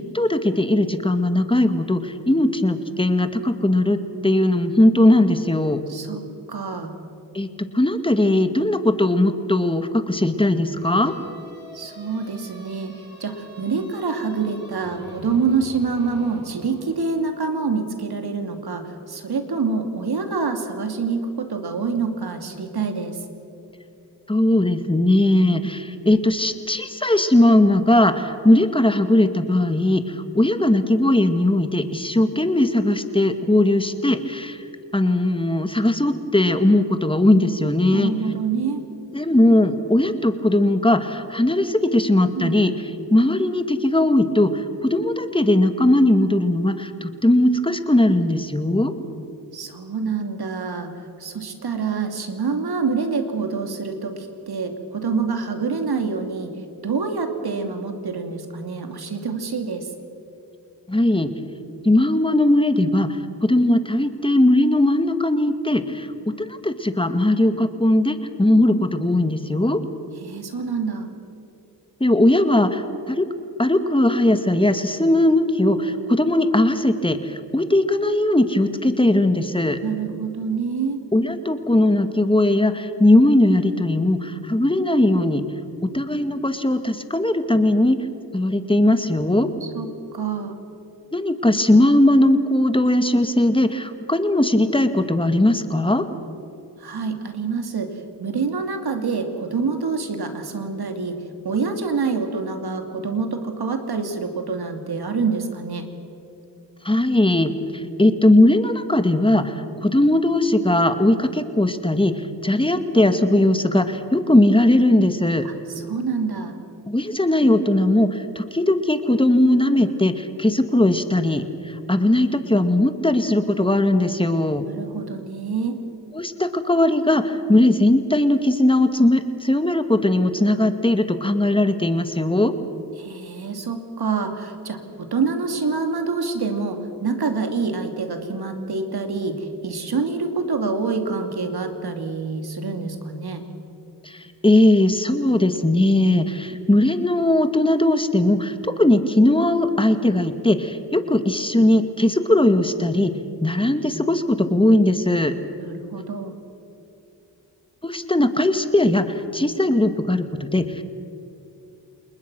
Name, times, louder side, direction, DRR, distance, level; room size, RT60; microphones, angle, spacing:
voice 1, 0.1-5.8 7.3-11.1 24.3-34.6 34.9-38.1 39.1-42.7 43.1-48.9 60.9-61.3 61.8-69.8 72.0-73.3 73.6-79.8 81.1-85.4 85.8-88.0 88.3-89.5 91.1-96.0 106.8-109.5 109.8-115.4 116.9-124.6 126.1-132.5 144.0-144.2 144.4-153.1 153.4-155.3 157.8-159.1 159.3-160.8, left 1 dB, 10° left, 9 dB, 2.0 m, -19 dB
voice 2, 5.9-6.9 11.7-23.2 37.9-38.8 42.3-42.6 49.5-50.9 51.2-56.5 56.8-59.9 70.2-71.1 79.8-81.0 89.6-90.5 96.8-105.9 115.4-116.6 124.6-125.8 133.0-143.5 155.6-156.3, right 5 dB, 65° right, 6 dB, 2.8 m, -26 dB
sound 1, 10.7-17.0, equal, 25° right, 7.6 m, -45 dB
29.5 x 20.5 x 6.3 m, 2.8 s
cardioid pair, 50°, 41 cm